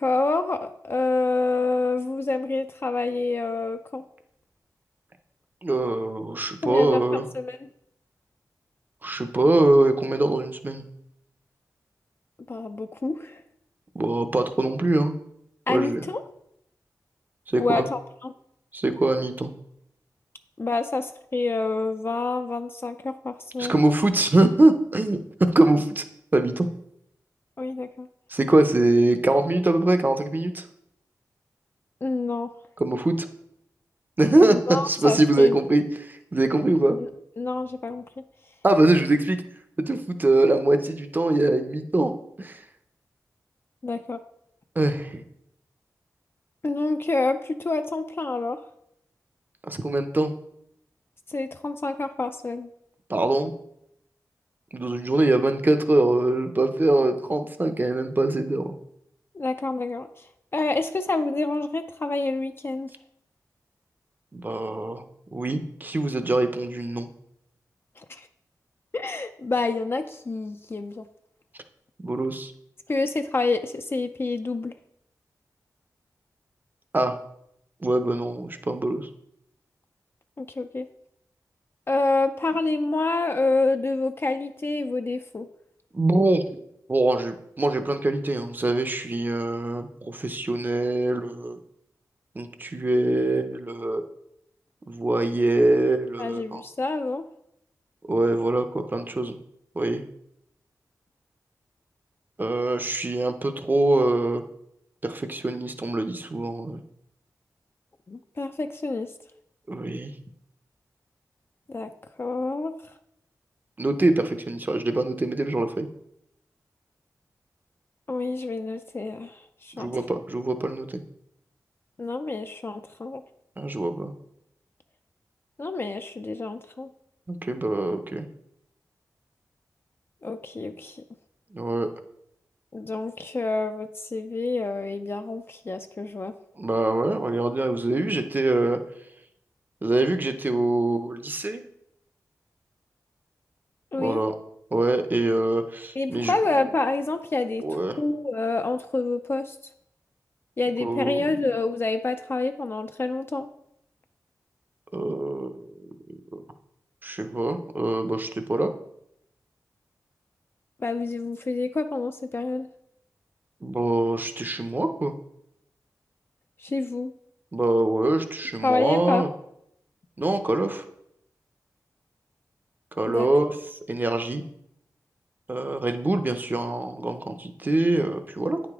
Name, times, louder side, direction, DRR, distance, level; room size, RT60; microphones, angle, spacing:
voice 1, 0.0-4.0 6.6-7.7 12.5-13.4 15.7-16.2 17.6-18.3 20.6-23.8 27.6-28.1 32.0-32.5 34.5-35.6 36.9-37.1 37.4-38.0 43.8-44.2 46.6-48.6 51.3-52.7 59.3-60.3 60.5-62.9 68.0-68.3 68.9-71.1 72.9-74.7 80.4-80.9 81.9-85.5 96.2-97.2 108.1-109.1 111.7-111.9 112.2-112.7 118.1-119.9 122.0-123.2 125.6-126.9 130.2-131.0 132.7-136.3 143.9-144.2 146.0-149.6 150.6-153.5 160.8-162.7 166.6-167.1 168.6-169.3 173.1-173.3, left 3 dB, 35° left, 7 dB, 0.4 m, -27 dB
voice 2, 5.6-7.3 9.0-10.8 13.9-15.1 15.7-16.0 17.5-17.9 18.7-19.5 23.6-25.2 25.5-26.0 26.3-26.7 28.3-30.7 32.8-33.3 34.2-37.0 38.6-39.4 39.8-42.1 42.4-42.6 44.8-45.2 49.7-50.3 53.1-53.5 54.7-58.7 64.3-65.0 65.3-67.1 72.0-72.5 76.9-77.2 77.8-79.1 85.9-86.5 86.9-91.6 92.4-94.0 94.9-96.6 98.1-99.4 99.8-100.0 102.4-104.4 105.0-106.8 109.7-110.1 113.8-115.9 119.8-121.0 123.6-124.1 127.3-128.3 131.5-131.9 136.6-138.8 139.8-141.6 144.0-144.3 144.7-146.3 147.6-148.0 150.8-151.3 154.9-155.6 156.3-156.4 157.0-158.7 163.6-165.1 167.5-169.3 170.2-170.8 173.0-173.5 173.9-174.4 175.5-178.6, right 2 dB, 30° right, 8 dB, 0.6 m, -23 dB
8.9 x 4.9 x 3.6 m, 0.76 s
wide cardioid pair, 90°, 7 cm